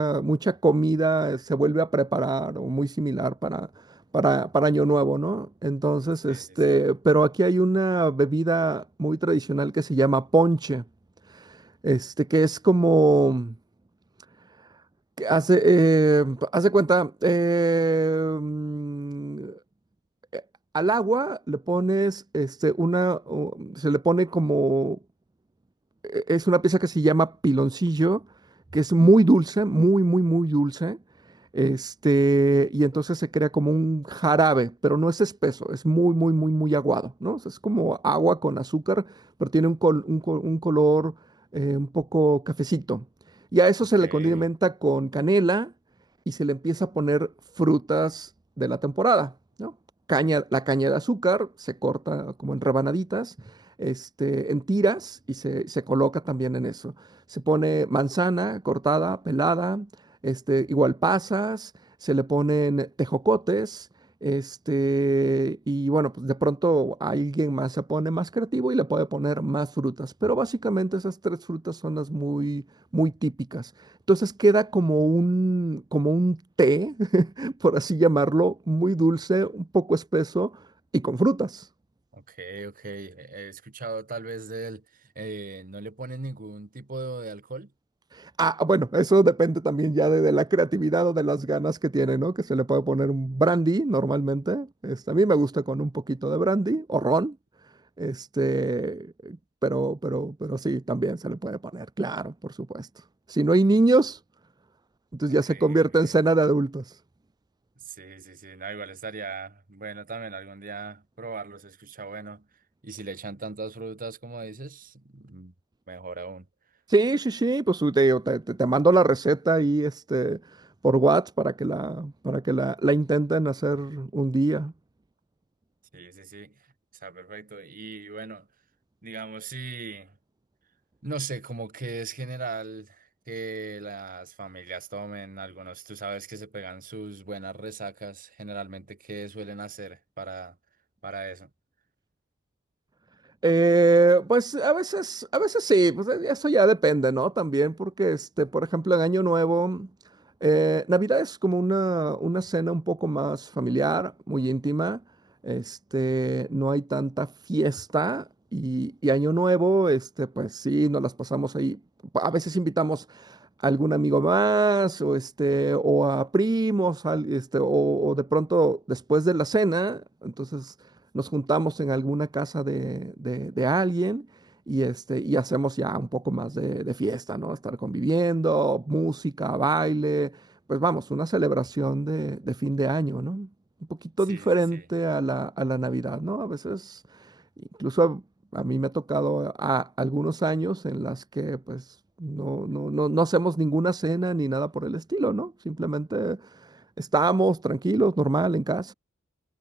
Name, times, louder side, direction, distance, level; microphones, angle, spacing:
voice 1, 0.0-3.7 4.1-10.8 11.3-13.5 15.2-19.6 20.3-20.4 20.7-25.0 26.0-28.2 28.7-31.0 31.5-41.1 41.5-43.0 43.5-45.7 46.3-47.3 47.6-48.3 48.6-49.3 49.6-49.7 50.1-59.9 60.2-61.7 62.0-63.9 64.2-72.6 72.9-80.5 80.9-81.7 88.1-97.3 98.0-99.4 99.6-102.9 103.3-104.2 105.2-107.0 116.9-124.7 143.4-149.9 150.4-155.0 155.4-161.8 162.1-170.7 171.1-174.2 174.7-180.4 180.7-183.5 184.0-187.3 187.8-188.2 188.5-196.4 196.7-198.9, right 2 dB, 20° right, 0.4 m, -24 dB
voice 2, 6.3-6.8 44.0-44.4 82.1-87.7 105.3-106.1 107.8-112.4 112.8-115.5 115.9-116.5 125.9-126.7 126.9-128.5 129.0-130.1 131.0-140.6 141.0-141.5 184.3-184.9, right 4 dB, 40° right, 1.3 m, -38 dB
head